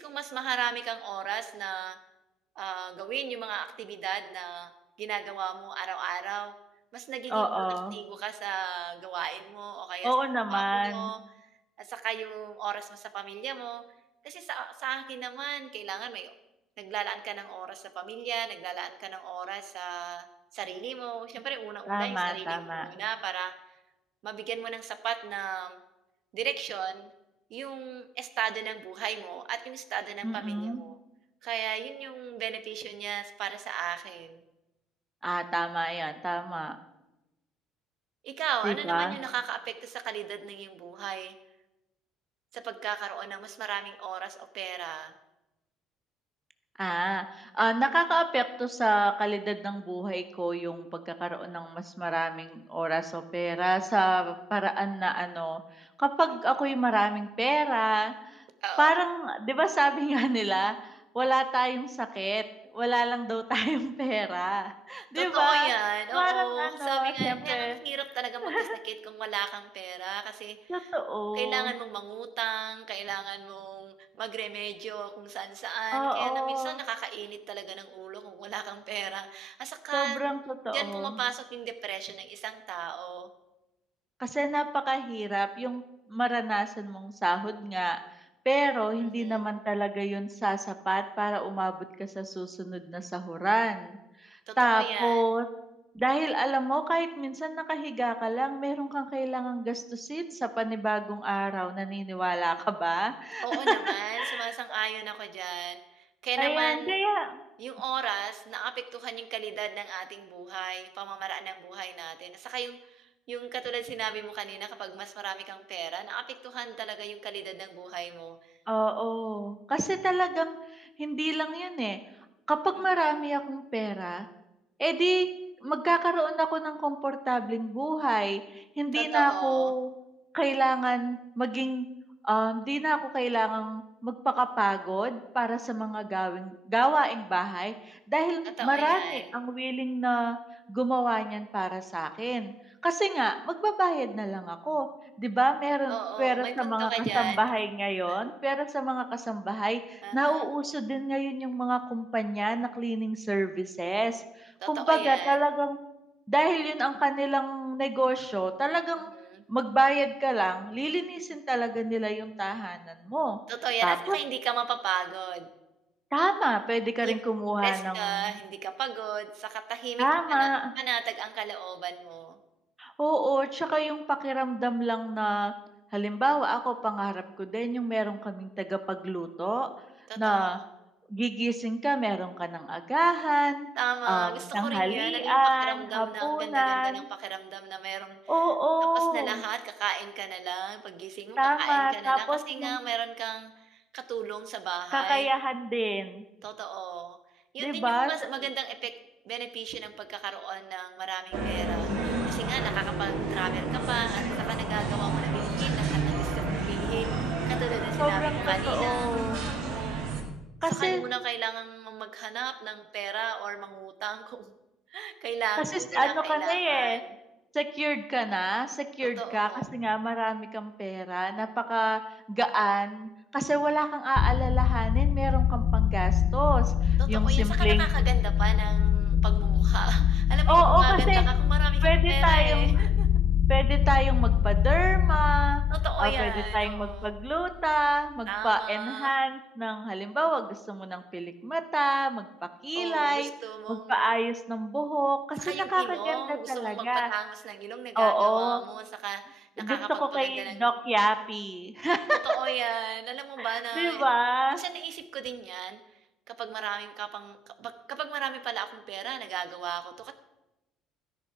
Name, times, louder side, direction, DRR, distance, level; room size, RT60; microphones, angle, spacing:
voice 1, 0.0-2.0 2.6-4.7 5.0-6.5 6.9-10.1 10.5-11.2 11.8-13.8 14.2-16.3 16.8-20.2 20.5-23.5 24.2-25.8 26.3-27.1 27.5-31.0 31.4-34.4 38.2-41.3 42.5-45.1 58.6-59.0 64.9-70.9 71.3-80.3 80.7-83.3 89.0-89.5 94.5-95.2 103.4-107.0 107.6-112.8 113.3-118.4 123.0-123.1 128.9-129.7 138.6-139.3 145.9-147.4 148.1-148.2 150.0-150.5 154.6-155.4 159.3-159.4 163.5-165.5 167.0-167.1 167.6-170.5 170.8-172.4 180.1-180.6 183.8-188.5 188.9-195.3 196.4-197.2 197.5-198.9 199.2-209.1 209.5-210.0 210.7-214.5 214.9-217.1 219.2-219.7 227.0-233.1 235.7-237.1 238.3-239.1 242.7-244.1 245.4-250.6 252.2-254.0 254.5-255.8 256.3-260.1, right 9 dB, 60° right, 10 dB, 1.1 m, -35 dB
voice 2, 7.3-8.0 10.0-11.1 21.9-22.9 30.2-30.8 35.2-36.8 38.6-39.2 46.8-58.4 58.8-62.4 62.7-65.7 66.1-67.8 68.4-68.8 70.7-71.7 75.9-76.8 79.9-81.1 84.2-85.8 86.1-88.0 88.5-91.8 92.1-94.0 94.6-95.5 95.9-104.6 106.4-107.4 118.7-122.0 122.5-124.3 124.8-125.3 125.6-129.9 130.3-131.9 132.2-140.4 140.7-142.5 142.8-144.9 145.2-155.8 156.3-159.1 159.5-163.4 163.8-164.2 166.1-168.0 170.0-170.7 172.8-175.5 175.9-179.7 180.2-180.6 181.1-183.7 184.1-187.1 188.3-189.4 191.4-192.8 194.9-196.2 197.6-198.1 208.0-209.5 210.6-211.0 215.6-217.0 217.5-222.0 222.3-227.8 230.5-231.2 231.8-232.8 233.5-235.6 236.0-242.3 242.6-243.3 243.7-247.1 247.9-248.6 249.6-252.4 253.4-254.6, right 2 dB, 10° right, 9 dB, 0.8 m, -28 dB
sound 1, 201.3-210.2, right 3 dB, 90° right, 2.9 m, -30 dB
sound 2, 224.2-237.5, left 9 dB, 40° left, 0.7 m, -23 dB
12.5 x 10.5 x 5.7 m, 0.96 s
cardioid pair, 125°, 0 cm